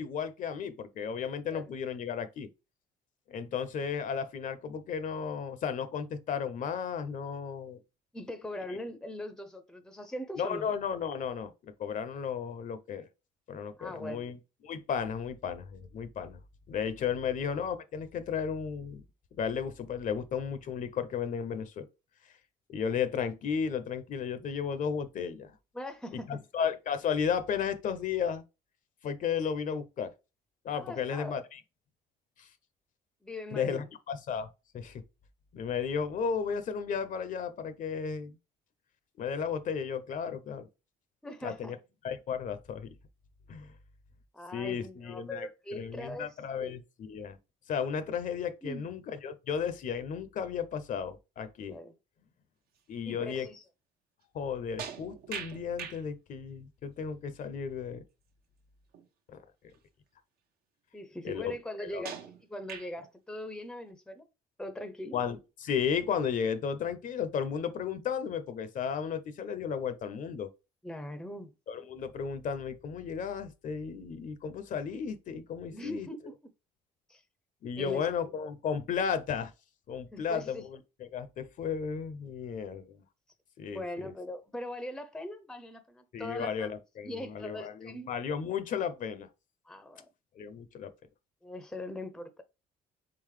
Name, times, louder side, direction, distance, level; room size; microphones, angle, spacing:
voice 1, 0.0-2.5 3.3-7.8 8.7-8.8 10.4-13.1 13.5-14.4 14.6-16.4 16.7-19.0 19.3-21.9 22.7-25.5 26.1-28.4 29.0-30.1 30.6-31.6 32.4-32.5 33.5-34.5 34.7-35.0 35.5-38.4 39.2-40.7 41.4-41.8 42.0-42.9 43.5-43.7 44.5-47.4 47.7-51.8 52.9-53.5 54.3-58.0 59.3-59.4 61.2-62.0 65.1-70.5 71.7-76.1 77.6-79.5 79.9-83.0 83.6-84.1 86.1-89.3 90.4-90.9, left 7 dB, 50° left, 0.6 m, -34 dB
voice 2, 8.1-10.7 13.8-14.3 25.7-26.4 30.7-31.4 33.2-33.8 41.2-41.7 44.3-46.8 48.6-48.9 51.7-52.0 53.0-53.6 60.9-62.2 62.5-64.3 64.6-65.2 70.8-71.5 75.7-76.3 77.1-77.2 77.8-78.1 80.1-80.6 83.7-86.7 87.0-88.1 89.7-90.1 91.4-92.4, left 1 dB, 5° left, 0.6 m, -41 dB
sound 1, 54.8-56.0 58.9-59.0 59.7-59.8 62.0-63.1, right 7 dB, 65° right, 0.9 m, -41 dB
3.9 x 3.8 x 3.2 m
cardioid pair, 110°, 17 cm